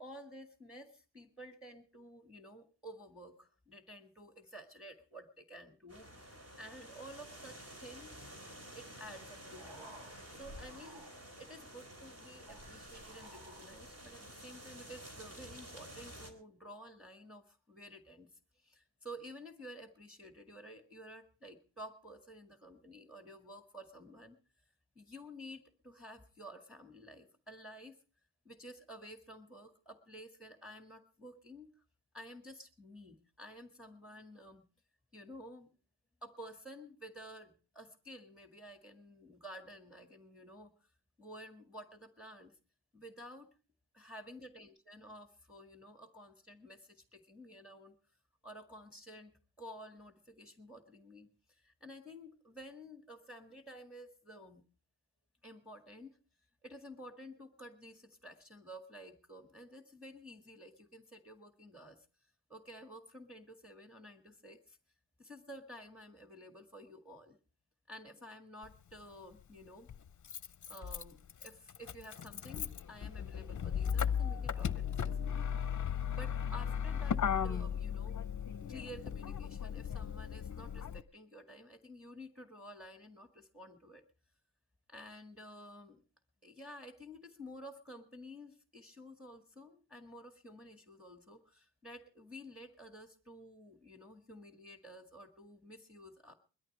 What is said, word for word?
all this mess, people tend to, you know, overwork. They tend to exaggerate what they can do, and all of such things, it adds up to it. So, I mean, it is good to be appreciated and recognized, but at the same time, it is uh, very important to draw a line of where it ends. So even if you are appreciated, you are a, you are a like top person in the company or you work for someone, you need to have your family life, a life which is away from work, a place where I am not working, I am just me. I am someone, um, you know, a person with a, a skill. Maybe I can garden, I can, you know, go and water the plants without having the tension of, uh, you know, a constant message taking me around or a constant call notification bothering me. And I think when a family time is um, important, it is important to cut these distractions off, like um, and it's very easy, like you can set your working hours. Okay, I work from ten to seven or nine to six. This is the time I'm available for you all. And if I'm not uh, you know um, if if you have something, I am available for these hours and we can talk and discuss about it. But after that, uh, Um, you know let's see. clear communication, if someone is not respecting your time, I think you need to draw a line and not respond to it. And um, yeah, I think it is more of companies issues also and more of human issues also, that we let others to, you know, humiliate us or to misuse us.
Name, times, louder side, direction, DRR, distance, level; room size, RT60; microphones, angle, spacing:
voice 1, 0.0-8.3 8.7-9.9 10.3-11.1 11.4-18.3 18.6-24.4 25.0-28.0 28.5-31.8 32.1-34.7 35.1-35.7 36.2-40.9 41.2-42.5 42.9-43.5 43.9-48.0 48.4-49.3 49.6-54.6 55.4-56.2 56.6-62.1 62.5-64.8 65.2-67.4 67.9-69.9 70.7-75.5 76.2-78.2 78.7-84.0 84.9-86.0 86.4-96.3, equal, ahead, 7 dB, 1.9 m, -52 dB
sound 1, 5.9-16.3, right 1 dB, 35° right, 3.7 m, -51 dB
Human voice, 9.1-9.2 9.4-11.5 12.4-14.1, right 1 dB, 75° right, 4.1 m, -55 dB
Motor vehicle (road), 68.6-68.7 69.9-81.0, left 8 dB, 45° left, 0.7 m, -36 dB
22.0 x 13.5 x 3.2 m, 0.33 s
wide cardioid pair, 140°, 44 cm